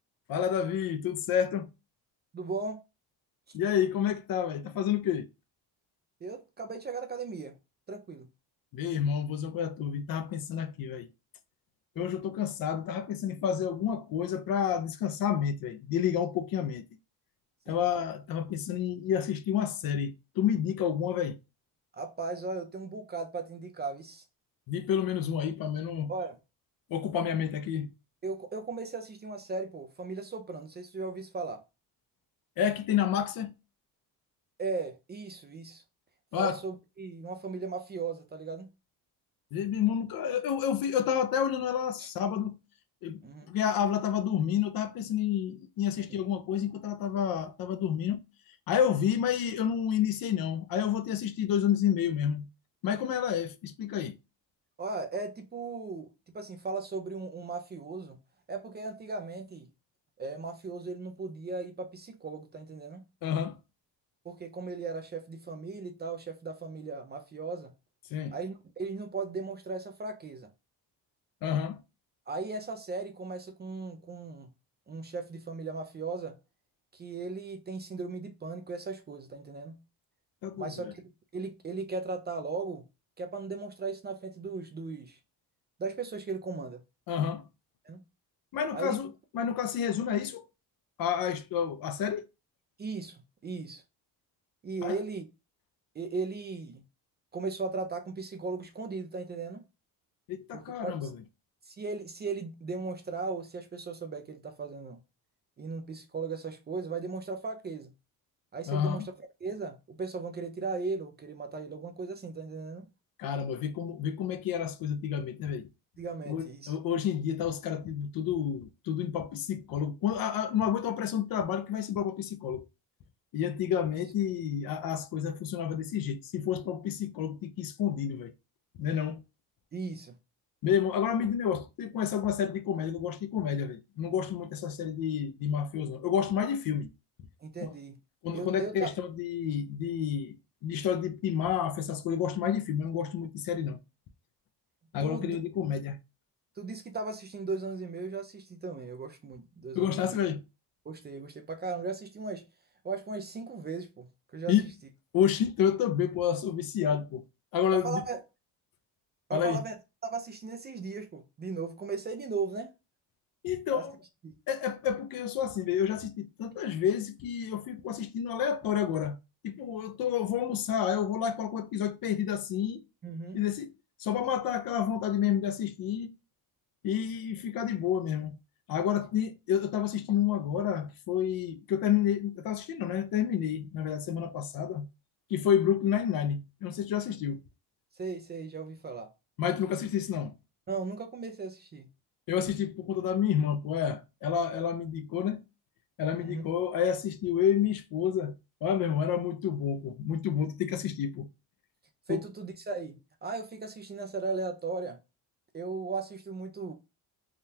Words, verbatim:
Fala, Davi, tudo certo? Tudo bom? E aí, como é que tá, velho? Tá fazendo o quê? Eu acabei de chegar da academia. Tranquilo. Meu irmão, vou dizer uma coisa a tu, vi. Tava pensando aqui, velho. Hoje eu tô cansado, tava pensando em fazer alguma coisa pra descansar a mente, velho. Desligar um pouquinho a mente. Sim. Tava, tava pensando em ir assistir uma série. Tu me indica alguma, velho? Rapaz, olha, eu tenho um bocado para te indicar, viu? Vi pelo menos uma aí, pra menos Olha, ocupar minha mente aqui. eu, eu comecei a assistir uma série, pô, Família Soprano. Não sei se tu já ouviu isso falar. É a que tem na Max, é? É, isso, isso. Fala Ah, sobre uma família mafiosa, tá ligado? meu irmão, nunca... Eu, eu, eu, vi- eu tava até olhando ela sábado, eu- Uhum. porque a Ávila tava dormindo, eu tava pensando em, em assistir alguma coisa enquanto ela tava, tava dormindo. Aí eu vi, mas eu não iniciei não. Aí eu vou ter que assistir Dois Homens e Meio mesmo. Mas como ela é? Explica aí. Olha, é tipo, tipo assim, fala sobre um, um mafioso. É porque antigamente, é, mafioso ele não podia ir para psicólogo, tá entendendo? Aham, Porque como ele era chefe de família e tal, chefe da família mafiosa, sim. aí eles não podem demonstrar essa fraqueza. Aham, Aí essa série começa com, com um chefe de família mafiosa que ele tem síndrome de pânico e essas coisas, tá entendendo? tá Mas só correto. que ele, ele quer tratar logo, que é para não demonstrar isso na frente dos, dos, das pessoas que ele comanda. Aham. Né? Mas no Aí ele, caso, mas no caso se resume a isso? A, a, histó- a série? isso, isso. E Aí, ele, e- ele começou a tratar com psicólogo escondido, tá entendendo? eita Porque pra- caramba, velho. se ele, se ele demonstrar, ou se as pessoas souberem que ele está fazendo, indo no psicólogo, essas coisas, vai demonstrar fraqueza. Aí se ele Aham. demonstrar fraqueza, o pessoal vão querer tirar ele, ou querer matar ele, alguma coisa assim, tá entendendo? Caramba, vê como, vê como é que eram as coisas antigamente, né, velho? Antigamente, Hoje, isso. hoje em dia tá os caras tipo, tudo, tudo indo para psicólogo. Quando- a- a- Não aguenta uma pressão de trabalho que vai se para psicólogo. E Isso. antigamente a- as coisas funcionavam desse jeito. Se fosse para o psicólogo, tinha que ir escondido, velho. Não é não? Isso. Mesmo, agora me diz um negócio. Você conhece alguma série de comédia? Eu gosto de comédia, velho. Não gosto muito dessa série de, de mafioso, não. Eu gosto mais de filme. Entendi. Quando, quando Eu, é eu, ta- questão de, de, de história de, de máfia, essas coisas, eu gosto mais de filme. Eu não gosto muito de série, não. Agora eu tu, queria tu, de comédia. tu disse que estava assistindo dois anos e meio, eu já assisti também. Eu gosto muito de dois Tu anos e gostasse, meio. velho? Gostei, gostei pra caramba. Já assisti umas, eu acho que umas cinco vezes, pô, que eu já E, assisti. oxe, então eu também, pô, eu sou viciado, pô. Pra Agora, falar, de- Pra fala falar a aí. verdade, eu tava assistindo esses dias, pô. De novo. Comecei de novo, né? Então, Assisti. é, é, é porque eu sou assim, velho. Eu já assisti tantas vezes que eu fico assistindo aleatório agora. Tipo, eu, tô, eu vou almoçar, aí eu vou lá e coloco um episódio perdido assim, e Uhum. desse, só pra matar aquela vontade mesmo de assistir e ficar de boa mesmo. Agora, te- eu, eu tava assistindo um agora, que foi, que eu terminei, eu tava assistindo, não, né? Eu terminei, na verdade, semana passada, que foi Brooklyn Nine-Nine. Eu não sei se tu já assistiu, Sei, sei, já ouvi falar. mas tu nunca assistisse, não. Não, nunca comecei a assistir. Eu assisti por conta da minha irmã, pô, é. Ela, ela me indicou, né? Ela me Uhum. indicou, aí assistiu eu e minha esposa. Olha, meu irmão, era muito bom, pô. Muito bom, tu tem que assistir, pô. Feito Pô, tudo isso aí. Ah, eu fico assistindo a série aleatória. Eu assisto muito.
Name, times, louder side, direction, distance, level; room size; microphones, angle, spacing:
voice 1, 0.3-1.7 3.5-5.3 8.7-11.1 12.0-16.9 17.7-21.4 24.7-26.1 26.9-27.9 32.6-33.5 36.3-36.6 39.5-42.6 43.0-43.2 43.5-48.2 48.7-52.5 52.8-54.2 63.2-63.6 68.1-68.3 71.4-71.8 80.4-80.9 87.1-87.5 88.5-90.5 91.0-92.3 94.8-95.0 100.3-101.1 108.7-109.1 113.2-115.7 116.3-122.7 123.3-128.3 128.8-129.2 130.6-136.9 137.6-137.7 138.2-140.4 140.6-143.8 144.9-146.0 149.7-150.4 154.5-154.6 155.1-157.2 157.5-158.0 159.3-159.6 163.4-163.9 164.5-169.2 169.4-172.8 173.3-173.7 174.0-176.1 176.8-178.4 178.7-184.9 185.3-187.4 189.4-190.4 192.3-195.4 196.0-198.3 198.6-201.3 202.1-202.2, left 9 dB, 60° left, 0.5 m, -29 dB
voice 2, 2.3-2.8 6.2-7.6 7.9-8.3 12.0-12.1 17.7-17.8 21.9-24.2 26.1-26.4 28.2-31.6 34.6-35.8 36.4-38.7 42.0-42.1 43.2-43.5 46.0-46.2 54.8-58.2 58.5-59.7 60.2-63.0 64.2-67.7 68.3-70.5 72.3-74.5 74.9-76.4 76.9-79.8 80.6-82.9 83.2-85.2 85.8-86.8 87.8-88.0 88.7-89.0 92.8-93.8 94.6-95.2 96.0-96.8 97.3-99.6 100.5-101.1 101.6-105.0 105.6-107.9 108.5-109.1 109.4-112.9 116.0-116.8 129.7-130.2 137.4-138.0 138.3-138.9 145.0-145.4 146.6-150.2 150.9-152.5 152.8-154.6 157.7-158.2 159.3-159.7 160.0-162.7 163.7-163.9 164.2-164.4 173.0-173.4 187.9-189.1 190.7-191.9 196.2-196.5 202.1-205.0 205.5-206.7, right 4 dB, 25° right, 0.3 m, -37 dB
3.5 x 2.2 x 2.7 m
cardioid pair, 105°, 41 cm